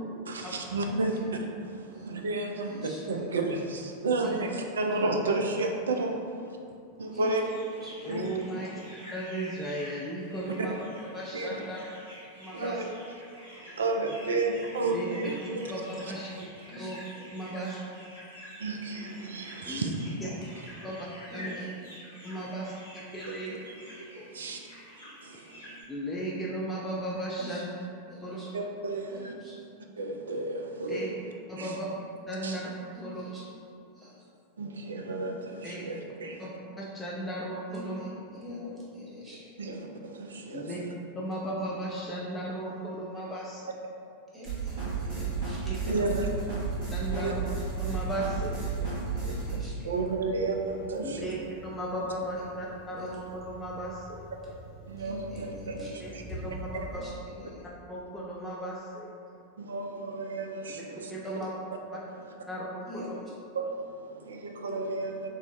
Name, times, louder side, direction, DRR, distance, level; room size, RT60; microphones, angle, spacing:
voice 1, 0.3-1.2 1.6-2.7 3.1-6.6 7.0-7.4 7.8-8.3 10.5-10.8 11.3-11.6 12.5-12.8 13.6-15.7 16.0-16.1 18.6-20.1 23.2-23.6 24.1-24.6 25.2-25.8 28.5-29.3 30.0-31.2 31.6-31.8 32.4-32.6 34.6-36.4 39.6-40.7 45.9-46.3 46.7-46.8 47.1-47.3 49.5-51.3 54.9-56.2 59.6-61.1 63.5-65.3, right 2 dB, 65° right, 3 dB, 0.3 m, -32 dB
voice 2, 0.8-1.2 1.9-2.1 2.6-3.0 4.1-4.2 6.6-6.7 7.1-7.3 7.8-8.1 8.5-8.7 12.5-12.7 16.7-17.8 21.3-21.7 22.2-22.3 27.4-27.6 28.1-28.5 29.1-29.6 32.6-33.4 33.9-34.2 37.7-39.8 44.3-45.7 49.1-49.9 52.4-52.5 53.0-53.1 55.0-55.9 56.2-56.3 56.9-57.7 61.2-61.4 62.8-63.3, left 1 dB, 15° right, -8 dB, 1.1 m, -46 dB
sound 1, 7.2-25.8, equal, 80° right, 1.2 m, -48 dB
voice 3, 8.0-8.7 9.1-10.7 11.1-11.8 12.4-12.8 14.8-16.3 16.8-17.0 17.3-17.8 19.7-19.9 20.8-21.1 21.3-21.6 22.2-23.6 24.2-24.3 25.9-27.7 28.2-28.4 30.9-31.1 31.5-31.9 32.3-32.6 33.0-33.2 35.6-35.8 36.4-36.5 36.8-38.0 40.5-40.8 41.2-43.7 45.7-46.0 46.9-47.4 47.8-48.6 51.0-54.3 55.8-57.0 57.9-59.1 60.7-60.8 61.1-61.5 62.5-63.2, right 1 dB, 10° left, -6 dB, 0.3 m, -36 dB
sound 2, 44.4-49.5, right 4 dB, 50° right, 1.0 m, -32 dB
sound 3, 48.2-57.0, equal, 50° left, 0.8 m, -47 dB
4.6 x 2.0 x 2.5 m, 2.4 s
figure-of-eight pair, 90°, 0 cm